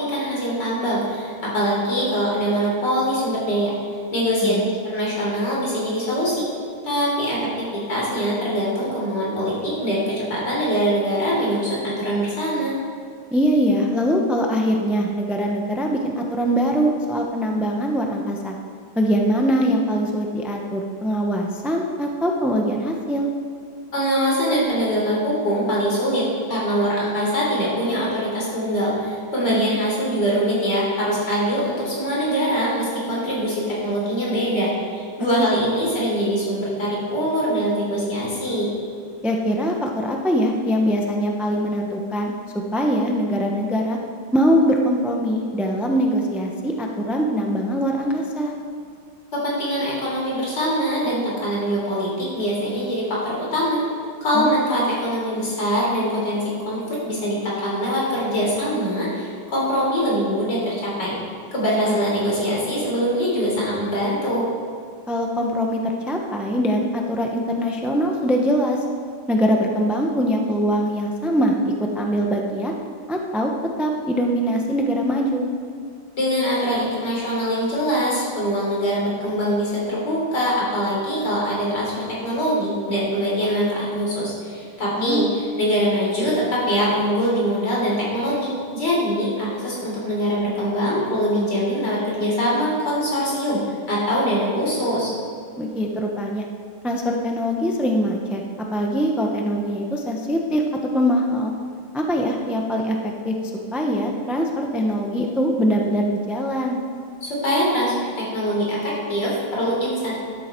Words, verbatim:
meningkatkan hasil tambang, apalagi kalau ada monopoli sumber daya. Negosiasi internasional bisa jadi solusi, tapi efektivitasnya tergantung kemauan politik dan kecepatan negara-negara menyusun aturan bersama. Iya iya, lalu kalau akhirnya negara-negara bikin aturan baru soal penambangan luar angkasa, bagian mana yang paling sulit diatur? Pengawasan atau pembagian hasil? Pengawasan dan penegakan hukum paling sulit karena luar angkasa tidak punya otoritas tunggal. Pembagian hasil juga rumit ya, harus adil untuk semua negara meski kontribusi teknologinya beda. Dua hal ini sering jadi sumber tarik ulur dalam negosiasi. Kira-kira faktor apa ya yang biasanya paling menentukan supaya negara-negara mau berkompromi dalam negosiasi aturan penambangan luar angkasa? Kepentingan ekonomi bersama dan tekanan geopolitik biasanya jadi faktor utama. Kalau manfaat ekonomi besar dan potensi konflik bisa ditekan lewat kerjasama, kompromi lebih mudah tercapai. Keberhasilan negosiasi sebelumnya juga sangat membantu. Kalau kompromi tercapai dan aturan internasional sudah jelas, negara berkembang punya peluang yang sama ikut ambil bagian atau tetap didominasi negara maju. Dengan aturan internasional yang jelas, peluang negara berkembang bisa terbuka, apalagi kalau ada transfer teknologi dan pembagian manfaat khusus. Tapi, negara maju tetap ya unggul di modal dan teknologi. Jadi, akses untuk negara berkembang perlu dijamin lewat kerjasama konsorsium atau dana khusus. Begitu rupanya. Transfer teknologi sering macet, apalagi kalau teknologi itu sensitif atau mahal. Apa ya yang paling efektif supaya transfer teknologi itu benar-benar berjalan? Supaya transfer teknologi efektif, perlu insentif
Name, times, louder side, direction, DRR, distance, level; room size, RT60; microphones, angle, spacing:
voice 1, 0.0-3.7 4.1-4.5 4.8-6.5 6.8-12.7 23.9-38.7 49.3-53.8 54.2-61.2 61.5-64.5 76.2-93.6 93.9-95.1 107.2-110.1, equal, 55° left, -5 dB, 4.5 m, -23 dB
voice 2, 13.3-18.5 19.0-23.3 29.6-29.8 35.4-35.5 39.2-42.4 42.7-44.0 44.3-48.5 54.3-54.6 61.8-62.0 65.1-68.8 69.3-71.5 71.8-72.8 73.1-73.5 73.8-75.5 85.0-85.3 95.6-96.4 96.8-98.4 98.7-100.6 100.9-101.5 101.9-103.3 103.7-106.8, equal, ahead, 1 dB, 0.4 m, -22 dB
12.5 x 12.0 x 4.7 m, 2.1 s
omnidirectional pair, 2.3 m